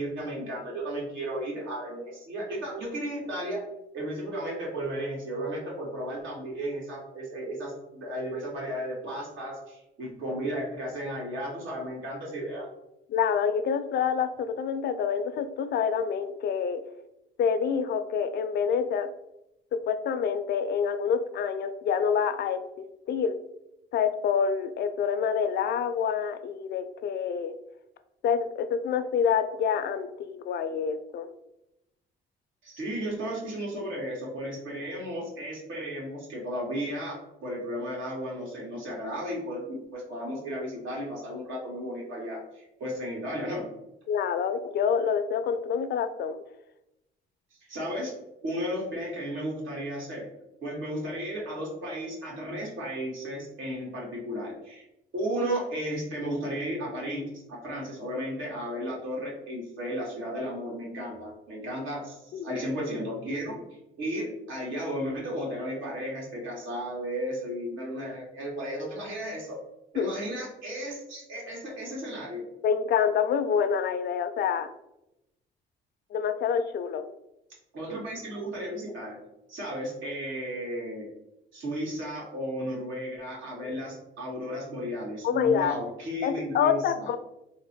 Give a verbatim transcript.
me encanta. Yo también quiero ir a Venecia. Yo, ta- yo quiero ir a Italia específicamente por Venecia, obviamente por probar también esas, ese- esas eh, diversas variedades de pastas y comida que hacen allá. Tú sabes, me encanta esa idea. Claro, yo quiero explorarlo absolutamente todo. Entonces tú sabes también que se dijo que en Venecia supuestamente en algunos años ya no va a existir, ¿sabes? Por el problema del agua y de que, ¿sabes? Esa es una ciudad ya antigua y eso. Sí, yo estaba escuchando sobre eso, pero esperemos, esperemos que todavía por el problema del agua no se, no se agrave y pues, y, pues podamos ir a visitar y pasar un rato muy bonito allá, pues en Italia, ¿no? Claro, yo lo deseo con todo mi corazón. ¿Sabes? Uno de los viajes que a mí me gustaría hacer, pues me gustaría ir a dos países, a tres países en particular. Uno, este, me gustaría ir a París, a Francia, obviamente, a ver la Torre Eiffel, la ciudad del amor, me encanta, me encanta al cien por ciento. Quiero ir allá, obviamente, cuando tenga mi pareja, esté casada, de eso, y una luna de miel por allá. ¿No te imaginas eso? ¿Te imaginas ese, ese, ese escenario? Me encanta, muy buena la idea, o sea, demasiado chulo. Otro país que me gustaría visitar, ¿sabes? Eh, Suiza o Noruega a ver las auroras boreales. Oh my God, ¡Wow! ¡Qué es otra belleza! cosa.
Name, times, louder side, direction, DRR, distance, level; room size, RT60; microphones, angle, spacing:
voice 1, 0.0-3.6 3.9-12.7 32.6-43.7 47.6-48.1 48.4-50.3 50.6-54.8 55.1-63.7 64.0-69.6 69.9-72.4 77.7-79.1 79.5-81.1 81.5-87.1, equal, 75° right, -3 dB, 1.5 m, -34 dB
voice 2, 13.1-16.8 17.4-19.1 19.7-23.4 23.9-27.5 28.2-31.3 44.1-46.4 62.3-62.5 70.0-70.1 72.6-74.7 76.1-77.0 83.6-83.8 85.2-85.8 86.2-87.2, left 7 dB, 55° left, 9 dB, 0.4 m, -27 dB
3.5 x 2.0 x 4.2 m, 0.87 s
cardioid pair, 90°, 20 cm